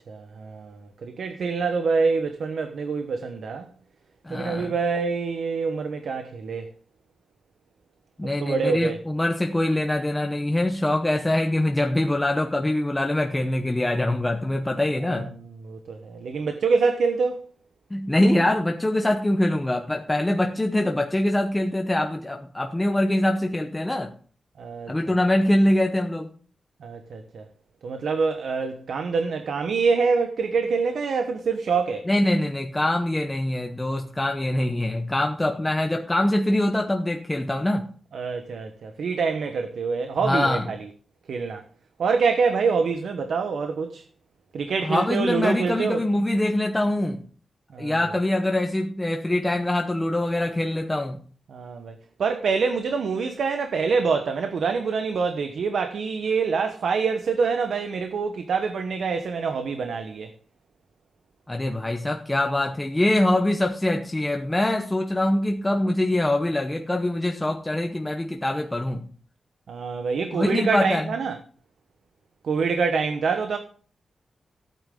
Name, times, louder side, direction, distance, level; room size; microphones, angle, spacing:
voice 1, 0.1-3.7 4.3-6.7 8.4-9.0 15.1-15.3 15.6-17.5 24.6-25.1 26.8-27.5 27.8-32.1 38.1-40.9 41.3-41.6 42.0-44.0 44.5-46.0 47.7-48.0 51.5-60.3 69.7-71.4 72.4-73.6, right 5 dB, 80° right, 1.1 m, -25 dB
voice 2, 4.2-4.7 8.2-15.3 17.9-24.1 24.9-26.3 32.1-37.9 40.2-40.7 44.8-47.2 47.8-51.2 61.5-69.0 70.3-71.1, left 1 dB, 10° left, 0.9 m, -24 dB
15.0 x 8.9 x 3.8 m
wide cardioid pair, 160°, 0 cm